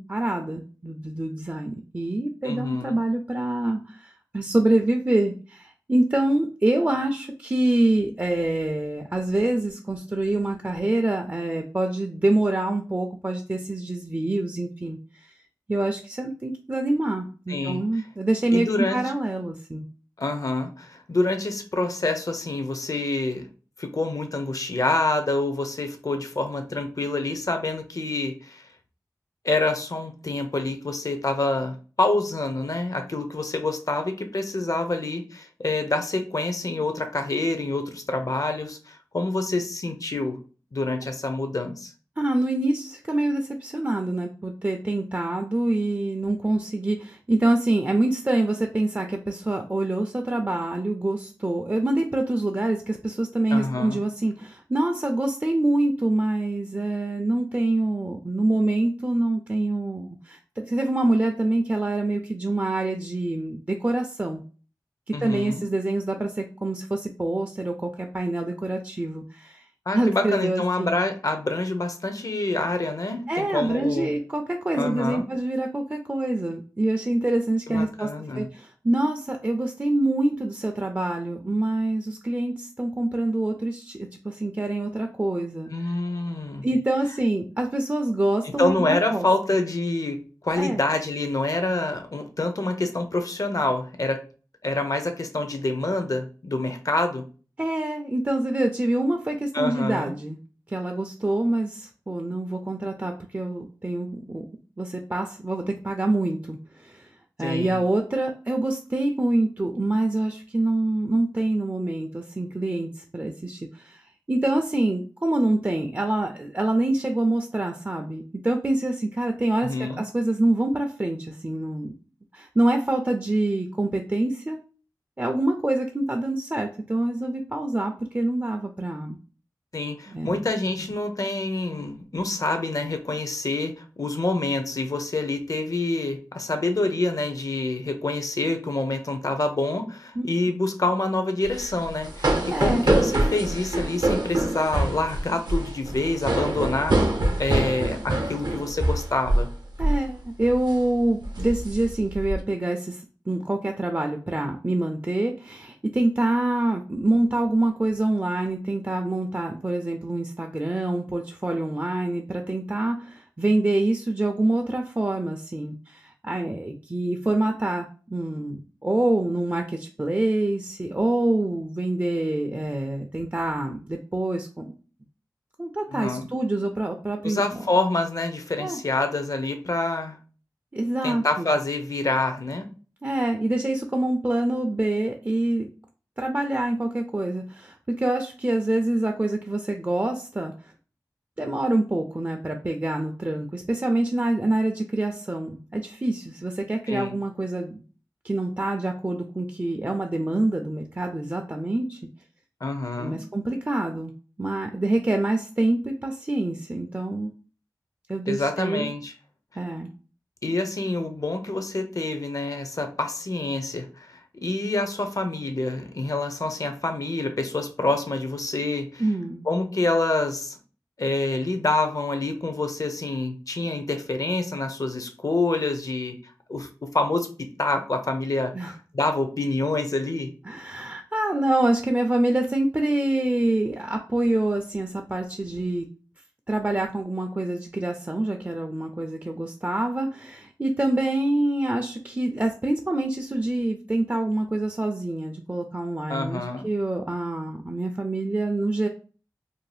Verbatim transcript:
Parada do do do design e pegar um Uhum. trabalho pra pra sobreviver. Então, eu acho que, eh, às vezes, construir uma carreira, eh, pode demorar um pouco, pode ter esses desvios, enfim. E eu acho que você não tem que desanimar. Sim. Então, eu deixei E meio que em durante paralelo, assim. aham. Durante esse processo, assim, você ficou muito angustiada ou você ficou de forma tranquila ali, sabendo que era só um tempo ali que você estava pausando, né, aquilo que você gostava e que precisava ali, eh, dar sequência em outra carreira, em outros trabalhos. Como você se sentiu durante essa mudança? Ah, no início você fica meio decepcionado, né, por ter tentado e não conseguir. Então, assim, é muito estranho você pensar que a pessoa olhou o seu trabalho, gostou. Eu mandei para outros lugares que as pessoas também respondiam Aham. assim: "Nossa, gostei muito, mas, eh, não tenho no momento não tenho". Te teve uma mulher também que ela era meio que de uma área de decoração, que também esses Uhum. desenhos dá para ser como se fosse pôster ou qualquer painel decorativo. Ah, Ela que bacana, escreveu então assim abra abrange bastante área, né. Tem É, como abrange qualquer coisa, o desenho aham. pode virar qualquer coisa. E eu achei interessante Que que a resposta foi: bacana. "Nossa, eu gostei muito do seu trabalho, mas os clientes estão comprando outro esti tipo assim, querem outra coisa". Hum. Então, assim, as pessoas gostam, Então mas não não era posso. falta de É. qualidade ali, não era um tanto uma questão profissional, era era mais a questão de demanda do mercado? É, então você vê, eu tive uma foi questão de Aham. idade, que ela gostou, mas: "Pô, não vou contratar porque eu tenho o você passa vou ter que pagar muito". Eh, e a Sim. outra: "Eu gostei muito, mas eu acho que não não tem no momento, assim, clientes pra esse estilo". Então, assim, como não tem, ela ela nem chegou a mostrar, sabe. Então eu pensei assim: "Cara, tem horas que Uhum. as coisas não vão pra frente, assim, não não é falta de competência, é alguma coisa que não tá dando certo". Então eu resolvi pausar, porque não dava pra Sim, muita eh gente não tem não sabe, né, reconhecer os momentos e você ali teve a sabedoria, né, de reconhecer que o momento não estava bom Hum. e buscar uma nova direção, né. E como que você É. fez isso ali sem precisar largar tudo de vez, abandonar, eh, aquilo que você gostava? É, eu decidi, assim, que eu ia pegar esses um qualquer trabalho pra me manter e tentar montar alguma coisa online, tentar montar, por exemplo, um Instagram, um portfólio online, pra tentar vender isso de alguma outra forma, assim. Ah, eh, que formatar um ou num marketplace ou vender, eh, tentar depois con contratar Aham. estúdios ou pró o próprio Usar formas, né, É. diferenciadas ali pra tentar Exato. fazer virar, né. É, e deixei isso como um plano B e trabalhar em qualquer coisa. Porque eu acho que, às vezes, a coisa que você gosta demora um pouco, né, pra pegar no tranco, especialmente na na área de criação. É difícil, se você quer criar Sim. alguma coisa que não tá de acordo com o que é uma demanda do mercado exatamente, é mais Aham. complicado, ma requer mais tempo e paciência, então eu deixei Exatamente. é. E, assim, o bom que você teve, né, essa paciência. E a sua família, em relação, assim, à família, pessoas próximas de você, Hum. como que elas, eh, lidavam ali com você, assim, tinha interferência nas suas escolhas de o o famoso pitaco, a família dava opiniões ali? Ah, não, acho que a minha família sempre apoiou, assim, essa parte de trabalhar com alguma coisa de criação, já que era alguma coisa que eu gostava. E também acho que as principalmente isso de tentar alguma coisa sozinha, de colocar online. Acho Aham. que o a a minha família no ge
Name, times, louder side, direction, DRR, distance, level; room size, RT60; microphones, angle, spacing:
voice 1, 0.0-15.3 15.7-18.7 18.9-19.9 42.2-64.4 65.1-69.7 69.9-70.9 73.3-84.0 84.2-85.7 86.6-89.3 90.6-90.8 97.6-100.4 100.7-104.5 104.8-107.1 107.4-121.9 122.3-124.6 125.2-129.2 130.1-130.4 140.2-140.3 142.5-142.8 149.8-174.6 175.6-177.6 178.6-178.8 180.7-181.5 183.0-185.7 186.2-190.7 191.4-197.8 198.2-202.0 203.0-204.1 204.4-207.3 208.1-208.9 209.6-209.9 219.0-219.5 228.5-228.7 230.5-235.9 236.5-248.9, right 2 dB, 25° right, 3 dB, 0.4 m, -26 dB
voice 2, 2.4-3.0 17.5-17.8 18.5-19.0 20.2-23.4 23.8-28.7 29.4-40.4 40.7-41.9 53.5-54.0 65.1-65.7 69.9-74.1 74.7-75.3 77.7-78.5 85.7-86.7 88.4-94.2 94.6-97.2 99.5-100.1 107.4-107.8 119.6-120.1 129.7-147.0 147.4-149.5 175.9-176.3 177.2-180.2 181.0-182.7 196.9-197.1 202.6-203.2 208.3-209.1 210.4-219.0 219.4-220.6 221.0-226.2 226.5-227.3 227.6-230.3 246.1-246.7, left 2 dB, 50° left, 7 dB, 0.5 m, -27 dB
sound 1, 141.4-149.5 149.8-150.1 150.4-150.8 151.2-152.3, right 1 dB, 75° right, 0.6 m, -25 dB
2.6 x 2.1 x 3.2 m, 0.37 s
wide cardioid pair, 45°, 7 cm